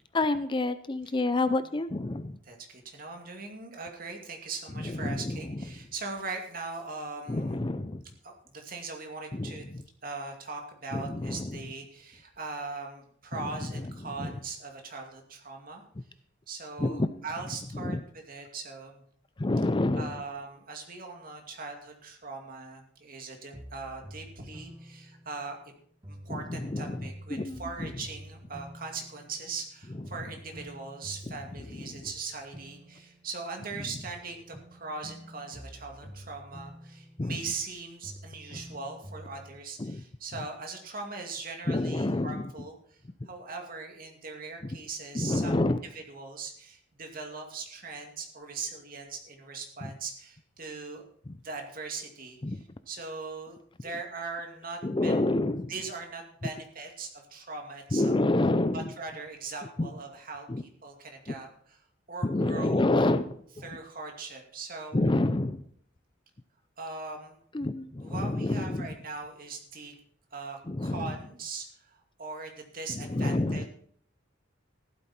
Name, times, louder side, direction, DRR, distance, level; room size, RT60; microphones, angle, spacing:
voice 1, 0.1-2.4 4.9-5.4 7.3-8.0 9.3-9.5 10.9-11.6 14.2-14.3 16.8-17.2 17.7-18.0 19.4-20.1 26.3-27.0 27.3-27.6 37.2-37.4 39.8-40.0 41.7-42.4 45.1-45.8 52.4-52.6 54.8-55.7 57.9-58.8 59.8-59.9 60.5-60.6 62.2-63.3 64.9-65.6 67.5-68.9 70.7-71.1 72.9-73.7, left 2 dB, 25° left, 12 dB, 0.5 m, -28 dB
voice 2, 2.4-7.6 8.2-9.6 10.0-15.8 16.5-19.0 20.0-25.6 26.1-43.0 43.2-51.0 51.4-52.6 52.9-55.2 55.7-58.2 58.7-61.8 62.1-62.8 63.6-65.0 66.8-67.4 68.0-69.9 70.3-73.7, right 4 dB, 45° right, 2 dB, 2.4 m, -40 dB
sound 1, 23.5-25.7 26.0-29.7 30.0-33.7 34.0-37.7 38.0-39.6, equal, 25° right, 1.8 m, -48 dB
14.5 x 12.5 x 4.4 m, 0.62 s
head